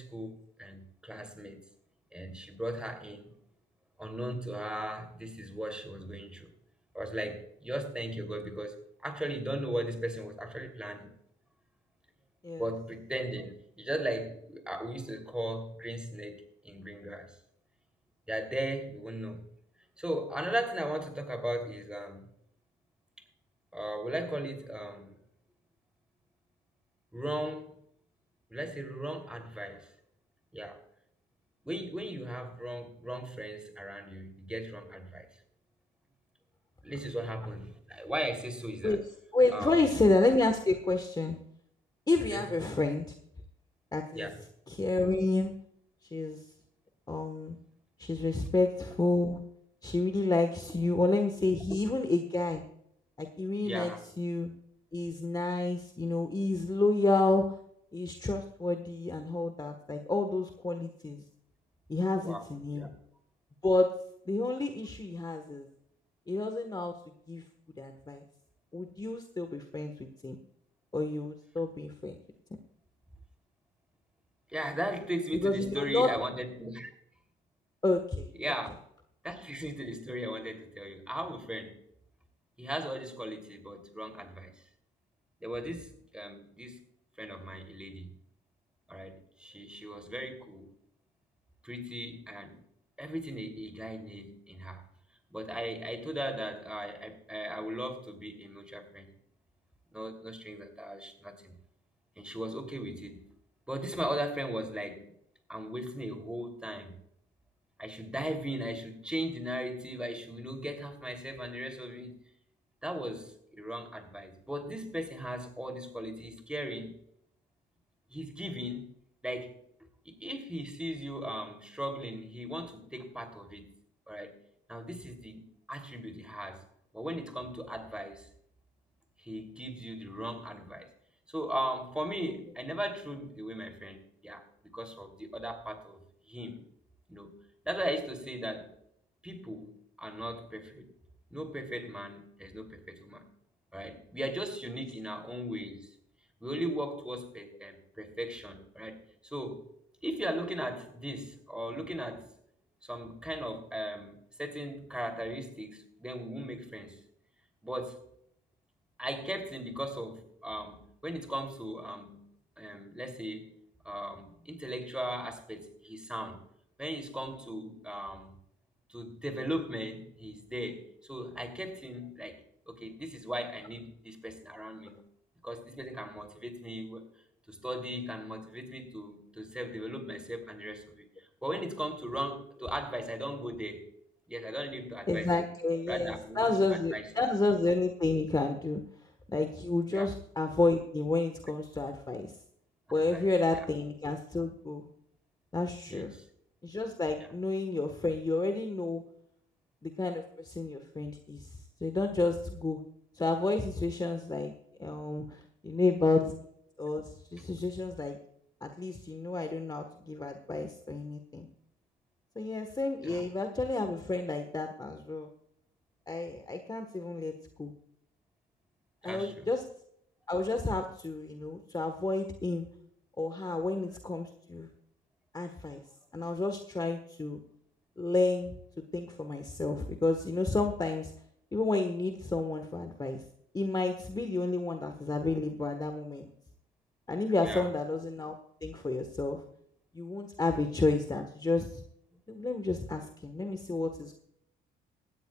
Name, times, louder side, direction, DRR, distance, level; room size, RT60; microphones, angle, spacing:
voice 1, 0.0-1.6 2.1-3.3 4.0-6.5 6.9-11.1 12.6-17.4 18.3-19.4 20.0-22.2 23.7-25.2 27.1-27.7 28.5-29.9 30.5-30.8 31.6-35.3 36.8-39.0 39.5-39.8 42.3-42.5 44.1-44.4 51.7-51.8 53.6-54.0 62.2-62.9 74.5-76.9 78.4-78.7 79.2-81.8 82.6-84.5 85.4-86.8 87.2-88.1 88.9-90.7 91.6-92.6 93.0-94.8 95.3-99.1 99.9-101.6 102.2-103.2 103.7-105.0 105.5-107.0 107.8-112.2 112.8-116.9 118.1-118.9 119.2-119.6 120.0-123.7 124.1-124.4 124.7-126.6 126.9-128.3 129.2-130.9 131.3-136.0 136.2-136.6 137.1-137.4 137.6-138.7 139.2-139.7 140.0-140.9 141.3-143.3 143.7-145.9 146.4-149.6 150.0-152.2 152.9-157.0 157.6-158.0 159.0-162.3 162.6-163.6 163.8-166.4 166.8-168.3 168.9-172.4 172.7-175.0 175.4-177.0 177.5-183.8 184.3-185.3 185.9-187.3 189.9-190.2 192.9-193.7 195.9-196.2 197.2-197.3 213.0-213.2 219.0-219.5 237.4-237.7, equal, 5° right, 6 dB, 3.1 m, -38 dB
voice 2, 39.3-41.4 42.1-43.1 43.9-44.3 44.7-45.5 46.1-46.4 47.1-47.6 48.0-49.4 49.8-52.6 53.2-54.5 54.9-57.6 57.9-61.2 61.9-62.9 63.6-63.9 64.2-65.7 66.3-67.0 67.3-67.4 67.8-68.2 68.7-70.4 70.9-72.2 75.4-76.1 77.8-78.3 185.1-188.8 189.3-192.4 192.9-194.9 195.5-196.1 196.6-199.0 199.8-202.8 203.1-204.5 204.8-206.3 206.8-208.2 208.6-211.5 212.3-215.3 216.1-217.7 219.0-219.7 220.3-222.7 223.2-224.7 225.3-225.8 226.1-227.4 228.0-228.5 228.9-231.1 231.5-233.2 233.5-236.3 237.1-238.3 238.6-239.4 239.9-241.8 242.3-244.2, left 3 dB, 20° left, 6 dB, 1.4 m, -30 dB
17.5 x 13.5 x 2.4 m, 0.70 s
cardioid pair, 90°, 20 cm